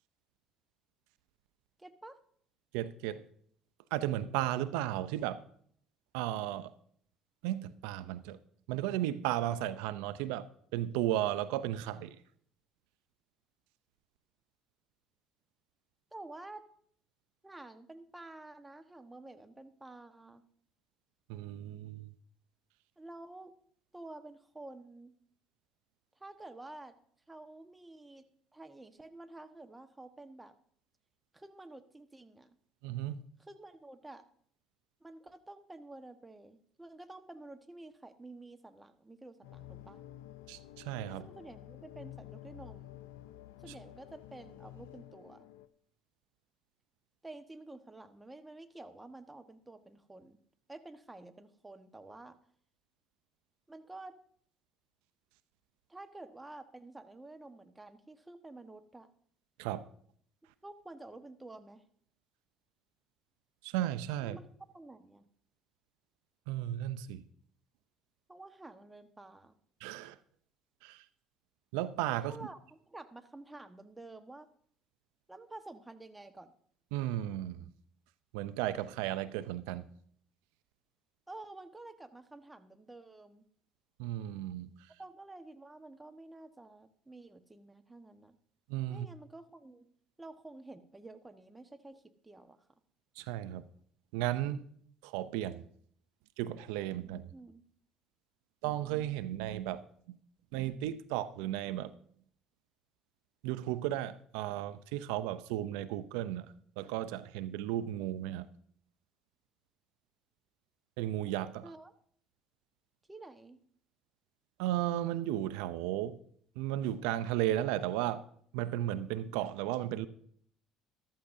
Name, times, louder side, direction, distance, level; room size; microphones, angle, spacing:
voice 1, 1.8-2.2 16.1-16.6 17.4-20.4 23.0-23.5 23.9-25.2 26.2-27.0 27.3-28.2 28.5-30.5 31.3-32.6 33.4-34.2 35.0-40.0 41.2-43.0 43.6-45.5 47.2-50.4 50.7-52.4 53.7-54.1 55.9-59.1 60.6-61.8 64.2-64.5 64.7-65.3 68.3-69.5 72.3-72.6 72.9-74.5 75.3-76.5 81.3-83.4 85.0-88.4 88.9-89.9 90.2-92.6 97.3-97.6 111.6-111.9 113.1-113.6, right 2 dB, 15° right, 1.3 m, -50 dB
voice 2, 2.7-3.2 3.9-5.4 6.1-6.7 7.4-8.4 8.7-12.2 21.3-22.1 32.8-33.2 40.5-41.3 59.6-59.8 63.6-64.4 66.5-67.2 69.8-70.2 70.8-71.0 71.7-72.4 76.9-77.7 78.3-79.9 84.0-84.7 88.7-89.1 93.2-93.6 94.1-94.6 95.0-95.6 96.4-97.3 98.6-100.2 100.5-101.9 103.4-108.5 111.0-111.7 114.6-116.2 116.6-118.2 118.5-120.1, right 13 dB, 80° right, 0.5 m, -34 dB
sound 1, 39.4-45.7, left 13 dB, 85° left, 0.6 m, -51 dB
14.0 x 13.0 x 2.7 m
hypercardioid pair, 70°, 0 cm